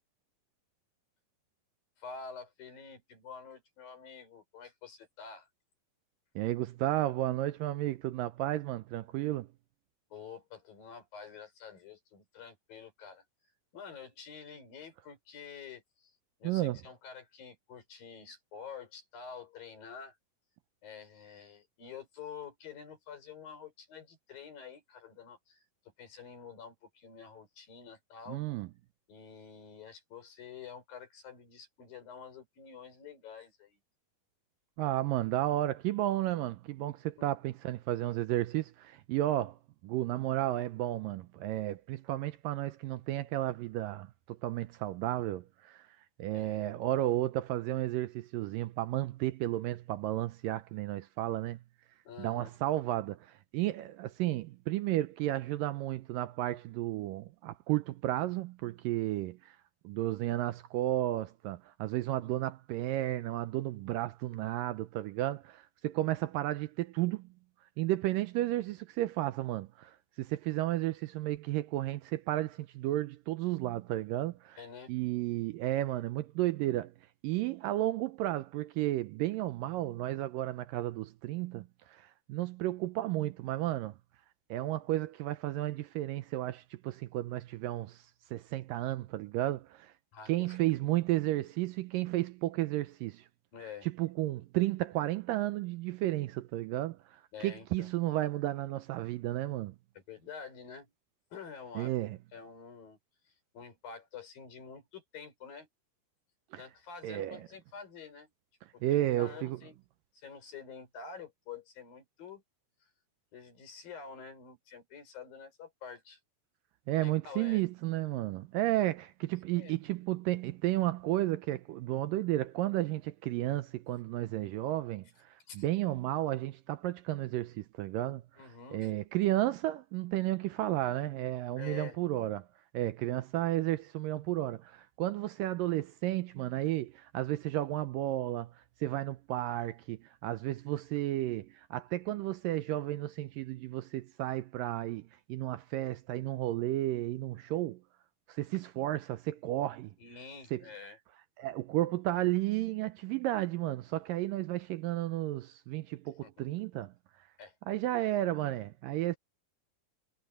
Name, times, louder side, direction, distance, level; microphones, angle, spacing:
voice 1, 2.0-5.5 10.1-13.2 13.7-16.1 16.4-20.2 20.8-25.6 26.0-28.4 29.1-33.8 37.2-37.3 46.3-46.7 52.1-52.6 62.2-62.3 74.6-74.9 90.1-90.6 93.5-93.9 97.3-97.9 100.0-100.9 101.3-102.0 102.3-103.0 103.5-105.7 106.6-108.3 108.7-109.8 110.1-112.4 113.3-116.2 117.0-117.6 119.5-120.0 125.5-125.7 128.4-128.9 131.6-132.0 150.0-151.0 156.2-156.5 157.4-157.6, left 6 dB, 65° left, 7.0 m, -48 dB
voice 2, 6.4-9.5 16.4-16.8 28.3-28.7 34.8-45.9 46.2-51.6 52.2-59.6 59.8-67.3 67.8-74.6 74.9-76.9 77.2-84.0 84.5-89.9 90.3-93.3 94.0-99.8 101.8-102.2 106.5-106.6 107.0-107.4 108.8-109.6 116.9-128.2 128.7-132.5 132.7-147.8 148.3-149.9 150.5-150.6 151.4-156.9 157.7-159.2, right 15 dB, 75° right, 2.1 m, -33 dB
omnidirectional pair, 4.3 m